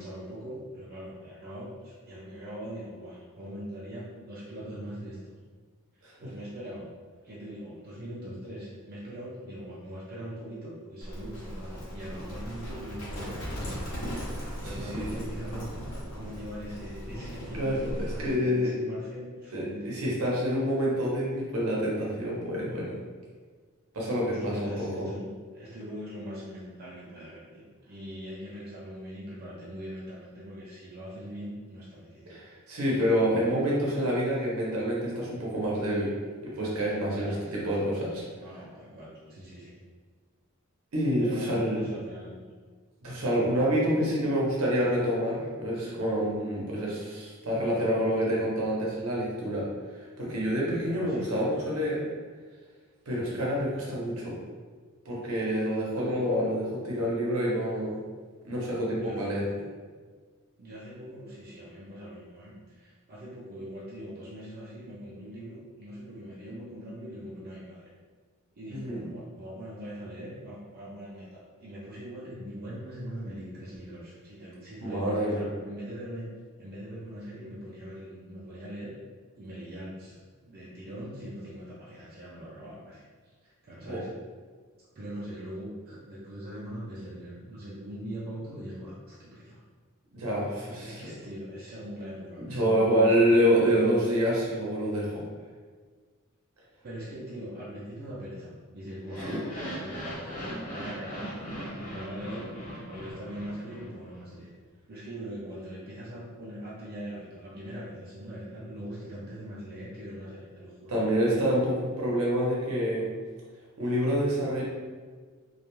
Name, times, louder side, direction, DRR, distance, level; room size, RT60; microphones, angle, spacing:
voice 1, 0.0-5.4 5.9-14.0 14.6-15.7 16.1-20.1 24.3-32.4 37.2-37.9 38.4-39.8 41.2-42.4 43.2-43.3 50.9-51.7 53.0-53.9 55.2-55.6 59.0-59.7 60.6-67.9 68.5-76.3 76.6-78.9 79.4-83.0 83.4-84.1 84.9-89.6 90.8-94.0 96.8-99.3 99.7-104.5 104.9-111.0, equal, 45° right, -7 dB, 0.4 m, -41 dB
Livestock farm animals working animals, 11.0-18.4, equal, 80° left, 0.7 m, -38 dB
voice 2, 14.7-15.1 17.5-18.7 19.5-22.9 23.9-25.1 32.3-36.1 36.4-38.2 40.9-41.8 43.0-49.7 50.0-52.0 53.1-54.4 55.0-58.0 58.4-59.4 68.7-69.0 74.8-75.4 83.9-84.0 90.1-91.1 92.4-95.2 99.2-99.4 110.9-113.1 113.8-114.6, equal, 85° right, -5 dB, 0.7 m, -27 dB
sound 1, 99.0-104.2, equal, 35° left, 0.6 m, -39 dB
2.3 x 2.1 x 3.0 m, 1.5 s
head